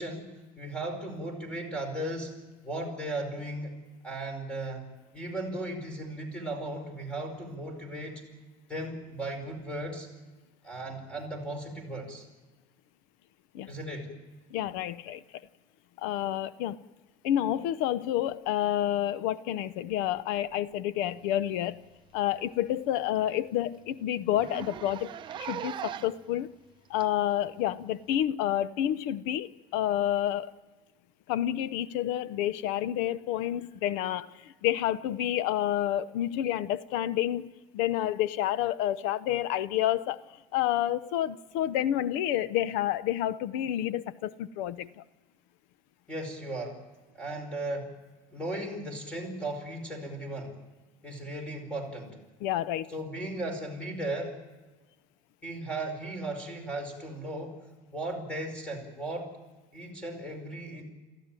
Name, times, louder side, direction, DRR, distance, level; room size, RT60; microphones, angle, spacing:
voice 1, 0.0-2.4 2.6-3.8 4.0-4.9 5.1-8.3 8.7-10.1 10.6-12.3 13.7-14.1 46.1-46.8 47.1-47.9 48.3-50.6 51.0-52.2 52.9-54.3 55.4-59.3 59.7-60.8, right 1 dB, 10° left, 4 dB, 5.0 m, -36 dB
voice 2, 14.5-15.2 16.0-16.8 17.2-21.8 22.1-26.5 26.9-30.5 31.3-37.5 37.7-40.2 40.5-45.0 52.4-52.9, left 12 dB, 90° left, 16 dB, 0.8 m, -29 dB
Zipper (clothing), 21.7-21.9 22.2-22.3 22.7-22.8 23.1-23.2 23.5-23.6 24.3-26.3 27.0-27.1 28.1-28.2, right 10 dB, 35° right, 0.7 m, -40 dB
29.5 x 14.0 x 9.0 m, 1.2 s
cardioid pair, 150°, 13 cm